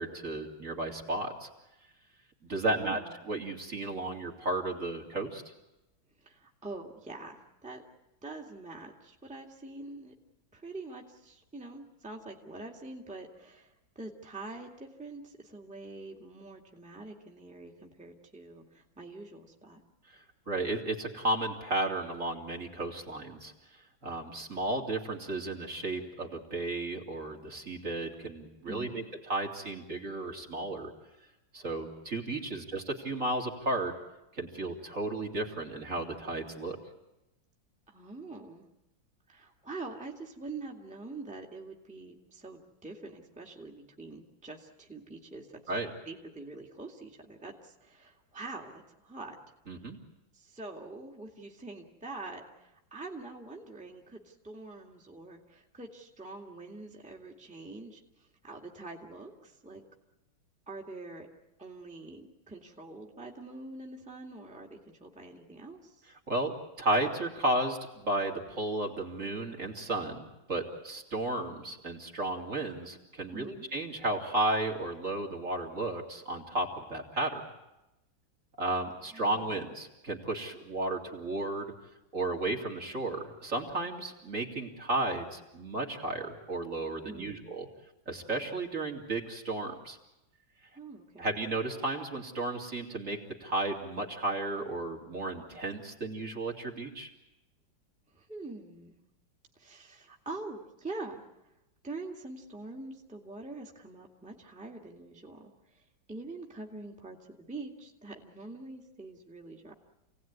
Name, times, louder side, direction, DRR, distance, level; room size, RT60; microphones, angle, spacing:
voice 1, 0.0-1.5 2.5-3.0 3.3-5.5 20.5-23.5 24.0-30.9 31.5-33.9 34.3-36.8 45.7-45.9 49.7-50.0 66.3-77.4 78.6-81.7 82.1-87.7 88.1-90.0 91.2-97.1, right 2 dB, 40° right, 0 dB, 3.0 m, -33 dB
voice 2, 2.8-3.2 6.2-7.8 8.2-10.1 10.5-19.8 28.7-29.1 32.4-32.7 37.9-38.7 39.3-45.5 46.0-48.7 49.0-49.4 50.3-59.8 60.7-61.3 61.6-66.1 73.3-73.7 79.1-79.5 87.0-87.6 90.7-91.5 98.1-99.0 99.6-101.3 101.8-109.7, right 2 dB, 5° right, 0 dB, 2.0 m, -45 dB
28.5 x 18.0 x 9.5 m, 0.96 s
omnidirectional pair, 2.1 m